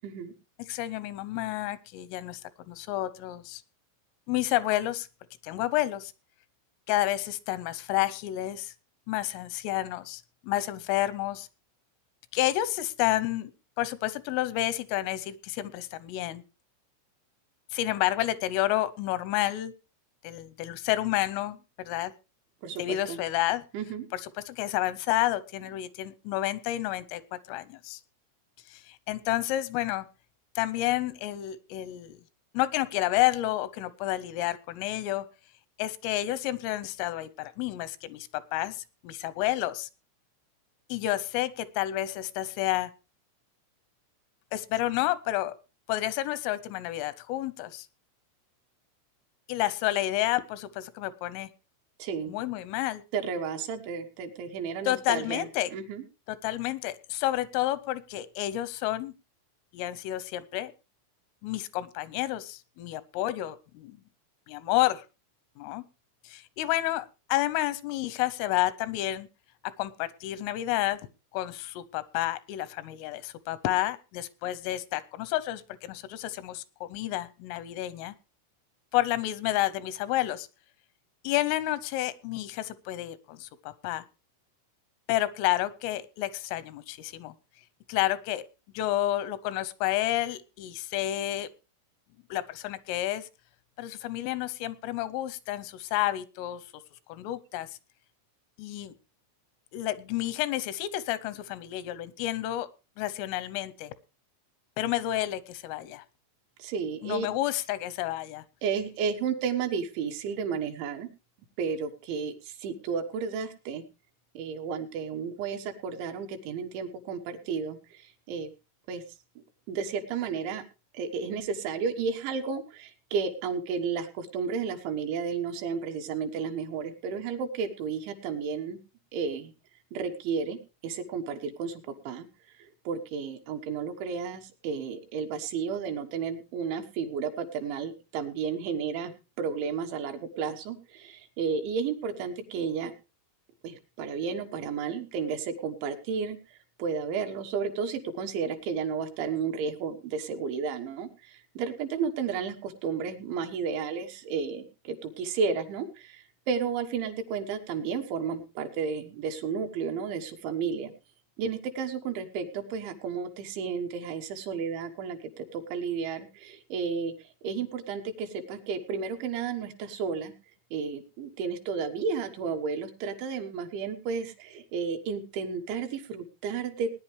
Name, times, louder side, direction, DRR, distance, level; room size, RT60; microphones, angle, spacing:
voice 1, 0.0-0.3 22.6-23.2 23.7-24.1 52.0-52.4 53.1-56.0 106.6-107.3 108.6-111.1 111.6-113.8 114.4-118.5 118.9-119.0 119.7-120.6 120.9-128.8 129.1-129.5 129.9-130.6 130.8-132.3 132.6-139.1 139.4-142.9 143.6-160.9 161.4-170.3 170.7-177.0, right 6 dB, 75° right, 6 dB, 3.5 m, -32 dB
voice 2, 0.6-2.4 2.7-3.6 4.3-5.1 5.4-6.1 6.9-8.7 9.1-11.5 12.3-13.5 13.8-16.4 17.7-19.7 20.2-22.1 22.8-23.6 24.1-24.2 24.5-28.0 28.7-30.1 30.6-32.2 32.6-35.3 35.8-39.9 40.9-42.9 44.5-45.6 45.9-47.9 49.5-51.5 52.3-53.0 54.9-55.7 56.3-59.1 59.7-60.7 61.4-64.0 64.5-65.1 65.6-65.8 66.3-69.3 69.8-71.1 71.3-78.2 78.9-80.5 81.3-84.1 85.1-87.3 87.9-88.5 88.8-91.5 92.3-93.3 93.8-96.6 97.1-97.7 98.6-99.0 99.7-102.7 103.0-103.9 104.8-106.1 107.0-108.4, left 15 dB, 90° left, 16 dB, 3.4 m, -30 dB
19.5 x 10.5 x 3.2 m, 0.30 s
omnidirectional pair, 5.7 m